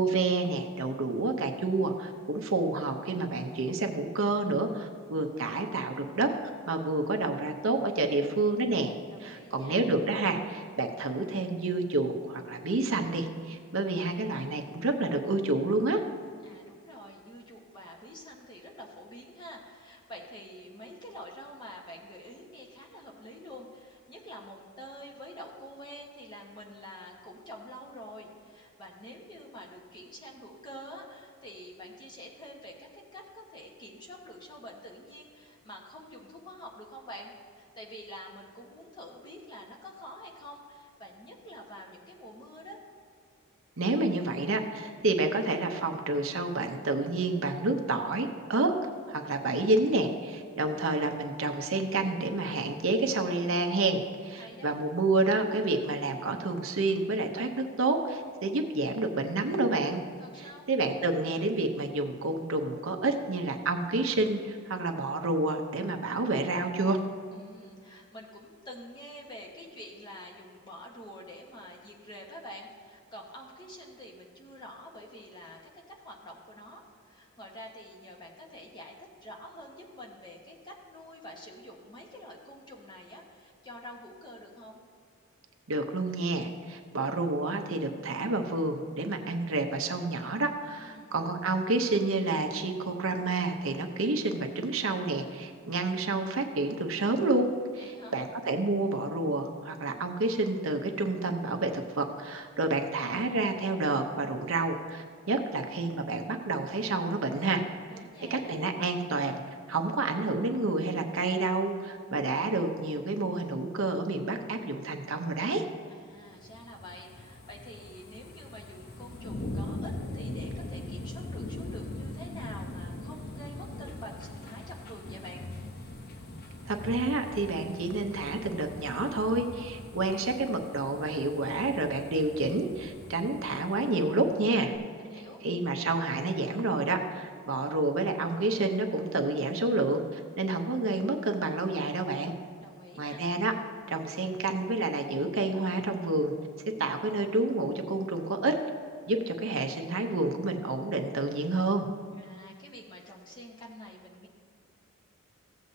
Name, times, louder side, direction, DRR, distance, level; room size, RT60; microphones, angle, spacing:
voice 1, 0.0-6.3 6.7-8.9 9.2-16.0 43.8-48.7 49.1-60.0 60.7-67.0 85.7-97.5 98.1-107.6 108.3-109.4 109.7-115.6 126.6-134.7 135.4-142.3 143.0-143.5 143.9-146.3 146.8-148.6 149.1-151.9, right 2 dB, 65° right, 5 dB, 0.8 m, -29 dB
voice 2, 9.1-9.8 16.4-42.8 54.3-54.7 60.2-60.6 67.3-84.8 90.8-91.1 97.7-98.2 107.9-108.6 115.9-125.4 134.9-135.4 142.6-143.2 152.2-154.3, equal, 20° left, 0 dB, 1.3 m, -47 dB
sound 1, 116.2-134.3 134.7-134.8, left 1 dB, 45° left, 0.8 m, -41 dB
15.0 x 7.8 x 2.7 m, 2.3 s
head